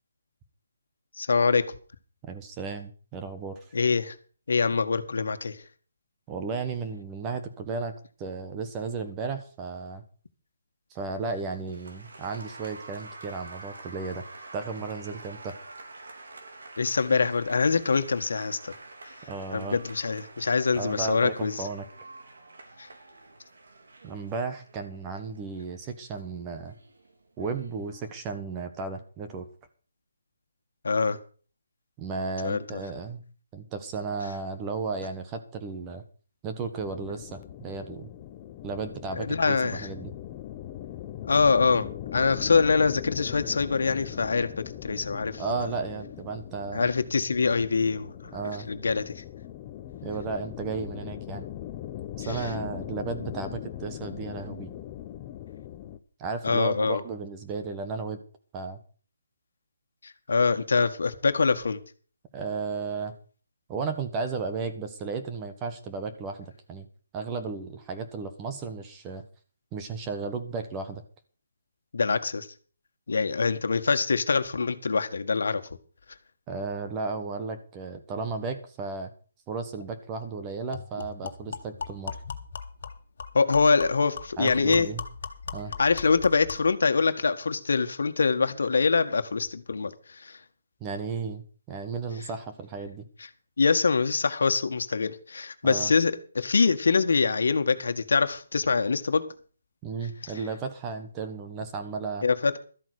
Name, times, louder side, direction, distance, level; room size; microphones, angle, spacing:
voice 1, 1.2-1.7 3.7-4.1 4.5-5.6 16.8-18.7 19.5-21.6 22.8-22.9 30.8-31.2 32.4-32.8 39.2-39.9 41.3-45.4 46.7-49.2 52.3-52.4 56.4-57.0 60.0-61.8 71.9-72.5 73.1-75.6 83.3-84.9 85.8-90.4 93.6-99.2 100.2-100.3 102.2-102.6, left 4 dB, 70° left, 1.7 m, -24 dB
voice 2, 2.2-3.6 6.3-7.9 8.2-10.0 10.9-14.2 14.5-15.6 19.3-19.8 20.7-21.8 24.0-26.7 27.4-29.5 32.0-33.2 33.5-36.0 36.4-38.1 38.6-40.1 45.4-46.9 48.3-48.7 50.0-51.5 52.2-54.7 56.2-58.2 58.5-58.8 62.3-63.1 63.7-66.9 67.1-69.2 69.7-71.0 76.5-79.1 79.5-82.2 84.4-85.0 85.5-85.7 90.8-93.0 95.6-95.9 99.8-102.2, right 4 dB, 15° right, 1.3 m, -34 dB
Applause, 11.1-28.3, right 2 dB, 75° right, 3.4 m, -48 dB
sound 1, 36.8-56.0, left 12 dB, 20° left, 0.8 m, -40 dB
sound 2, 79.8-79.9 80.2-80.3 80.7-86.7, left 5 dB, 50° left, 1.9 m, -39 dB
13.5 x 8.6 x 6.6 m
hypercardioid pair, 170°, 0 cm